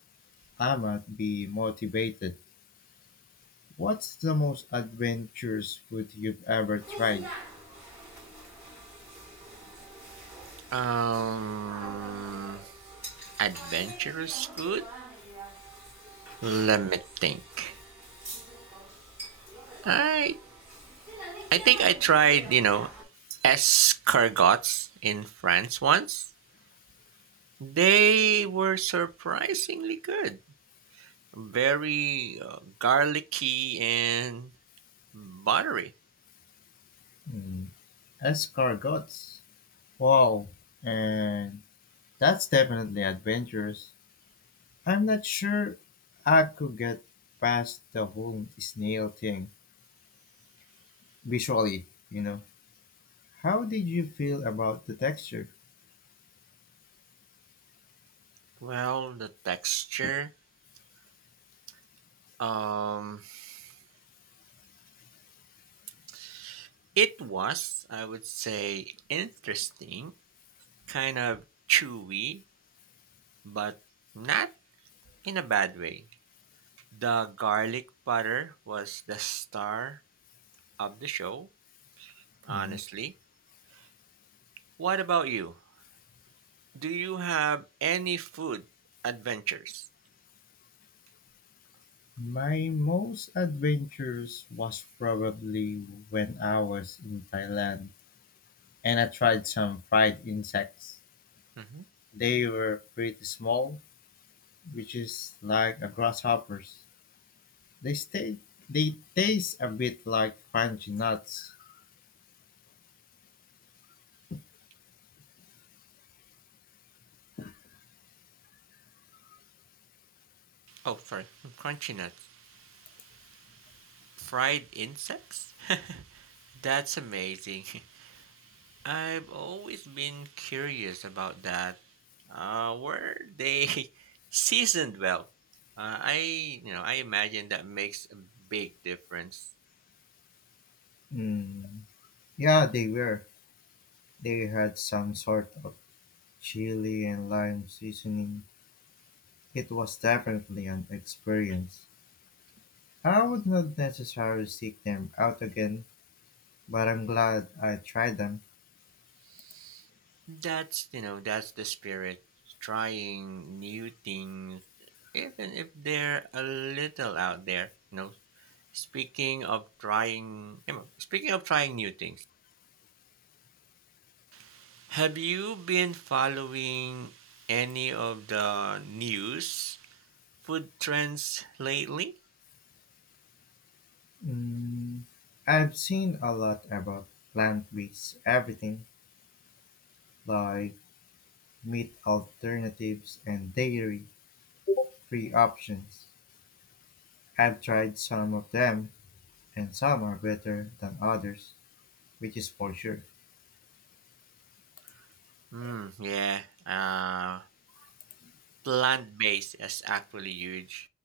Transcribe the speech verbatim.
I might be motivated. What's the most adventurous food you've ever tried? Um, adventurous food? Let me think. I I think I tried, you know, escargots in France once. They were surprisingly good. Very uh, garlicky and buttery. Hmm. Escargots. Wow. And that's definitely adventurous. I'm not sure I could get past the whole snail thing visually, you know. How did you feel about the texture? Well, the texture, um, it was, I would say, interesting, kind of chewy, but not in a bad way. The garlic butter was the star of the show, Mhm. honestly. What about you? Do you have any food adventures? My most adventures was probably when I was in Thailand and I tried some fried insects. Mhm. They were pretty small, which is like a grasshoppers. They stayed they taste a bit like crunchy nuts. Oh, sorry, crunchy nuts. Fried insects? That's amazing. I've always been curious about that. Uh, were they seasoned well? Uh, I, you know, I imagine that makes a big difference. Mm. Yeah, they were. They had some sort of chili and lime seasoning. It was definitely an experience. I would not necessarily seek them out again, but I'm glad I tried them. That's, you know, that's the spirit. Trying new things, even if they're a little out there. You know, speaking of trying, you know, speaking of trying new things, have you been following any of the news food trends lately? Mm, I've seen a lot about plant-based everything, like meat alternatives and dairy-free options. I've tried some of them, and some are better than others, which is for sure. Hmm, yeah. Uh, plant based is actually huge.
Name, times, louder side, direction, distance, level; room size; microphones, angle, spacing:
voice 1, 0.6-2.4 3.8-7.3 37.3-37.7 38.2-39.4 40.0-40.5 40.8-41.6 42.2-43.9 44.9-45.8 46.3-47.0 47.4-49.5 51.2-51.8 52.1-52.4 53.4-55.5 60.0-60.1 82.5-82.8 92.2-97.9 98.8-101.0 102.1-103.8 104.7-106.8 107.8-108.4 108.7-111.5 114.3-114.4 117.4-117.5 141.1-141.8 142.4-143.2 144.2-145.7 146.4-148.4 149.5-151.7 153.0-155.8 156.7-158.4 184.2-185.0 185.5-187.0 187.3-188.8 190.3-190.7 191.6-194.1 194.7-195.9 197.4-198.9 199.6-201.5 202.2-203.0 205.6-205.7, left 4 dB, 40° left, 0.4 m, -29 dB
sound 1, 6.8-23.0, right 2 dB, 10° right, 1.8 m, -45 dB
voice 2, 10.7-12.7 13.4-14.8 16.4-17.8 19.8-20.4 21.5-22.9 23.3-26.3 27.6-30.4 31.0-34.5 35.1-35.9 58.6-60.3 62.4-63.7 66.1-66.7 67.0-68.8 69.1-70.1 70.9-71.4 71.7-72.4 73.4-73.7 74.1-74.5 75.2-76.0 76.9-80.0 80.8-81.5 82.0-82.1 82.4-83.1 84.8-85.5 86.7-88.6 89.0-89.8 101.6-101.8 120.8-121.3 121.6-122.1 124.2-128.3 128.8-131.7 132.3-133.9 134.3-135.2 135.8-139.4 159.4-159.8 160.3-162.2 162.6-164.6 165.1-168.1 168.7-170.8 171.1-172.2 174.3-177.2 177.5-179.8 180.4-182.1 205.5-207.4 208.6-210.9, right 8 dB, 75° right, 0.4 m, -29 dB
5.8 x 2.8 x 2.9 m
head